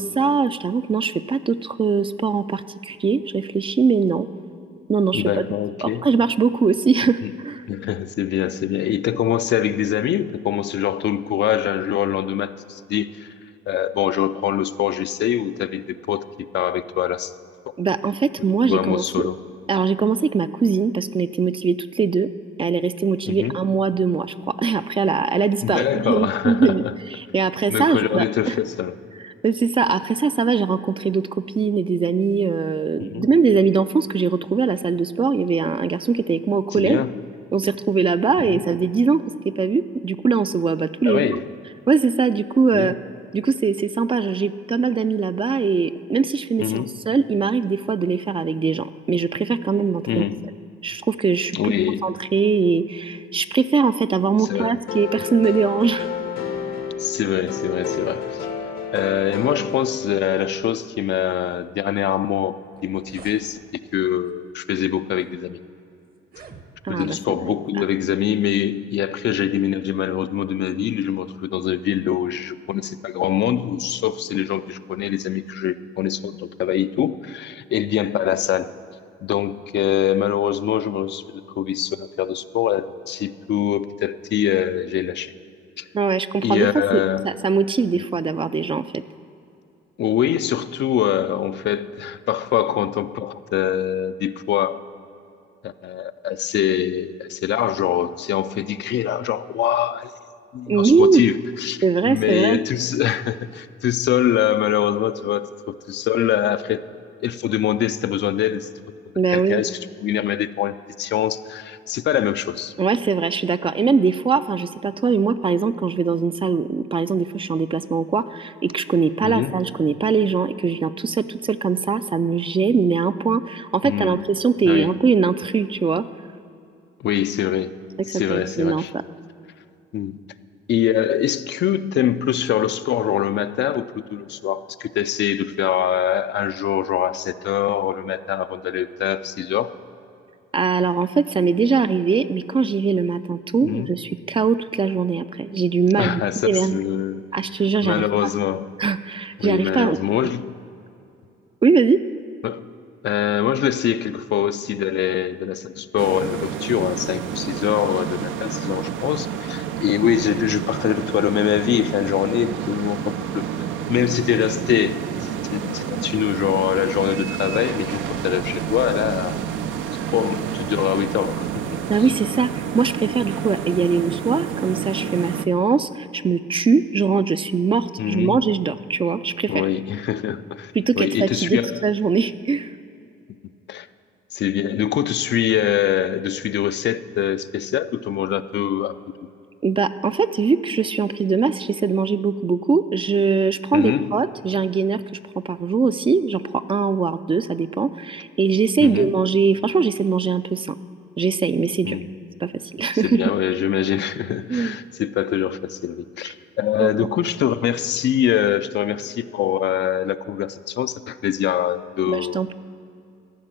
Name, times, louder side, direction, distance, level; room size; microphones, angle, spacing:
voice 1, 0.0-4.3 4.9-5.5 5.8-7.6 17.8-19.3 19.7-22.3 22.6-26.8 27.1-28.6 29.4-37.0 37.5-41.4 41.9-42.9 43.3-50.3 50.8-51.7 52.0-56.1 66.8-67.5 85.9-89.0 100.7-101.2 101.8-102.6 109.2-109.6 112.8-126.0 128.1-128.8 140.5-146.8 147.3-148.1 148.8-150.0 150.2-150.3 151.6-152.0 171.9-179.6 180.7-182.7 189.6-195.0 195.4-196.4 196.7-200.8 201.2-202.0 202.4-202.5 202.8-203.3 204.5-204.8 206.8-206.9 212.1-212.5, right 5 dB, 25° right, 0.4 m, -21 dB
voice 2, 5.1-6.1 7.2-7.3 7.7-13.3 13.7-16.2 16.5-17.3 18.7-19.4 23.3-23.6 25.6-26.9 27.7-29.0 33.0-33.3 36.8-37.1 38.4-38.6 41.1-41.5 42.7-43.0 46.6-47.0 50.1-50.5 51.5-52.1 54.4-54.8 57.0-58.5 58.9-62.6 62.8-63.6 63.9-65.6 66.9-78.7 79.2-85.3 85.8-85.9 86.4-87.3 90.0-94.8 95.6-100.1 100.5-106.8 107.2-108.7 109.3-112.7 119.2-119.6 123.8-124.2 124.6-125.0 127.0-127.8 128.1-128.9 129.9-130.2 130.7-139.7 143.6-143.9 146.0-147.3 147.8-148.7 149.4-150.5 152.4-152.7 153.0-163.4 163.9-169.4 170.1-171.8 178.0-178.4 179.5-181.8 183.7-183.9 184.3-189.0 193.7-194.1 198.8-199.1 201.8-202.1 202.9-212.4, left 11 dB, 60° left, 0.5 m, -23 dB
sound 1, 54.9-60.8, left 7 dB, 85° left, 1.2 m, -30 dB
sound 2, 62.7-63.4 64.3-64.5 65.2-65.3 66.2-67.1, right 5 dB, 50° right, 1.1 m, -45 dB
sound 3, 156.0-175.5, right 9 dB, 80° right, 0.6 m, -29 dB
14.0 x 5.9 x 9.0 m
cardioid pair, 90°, 20 cm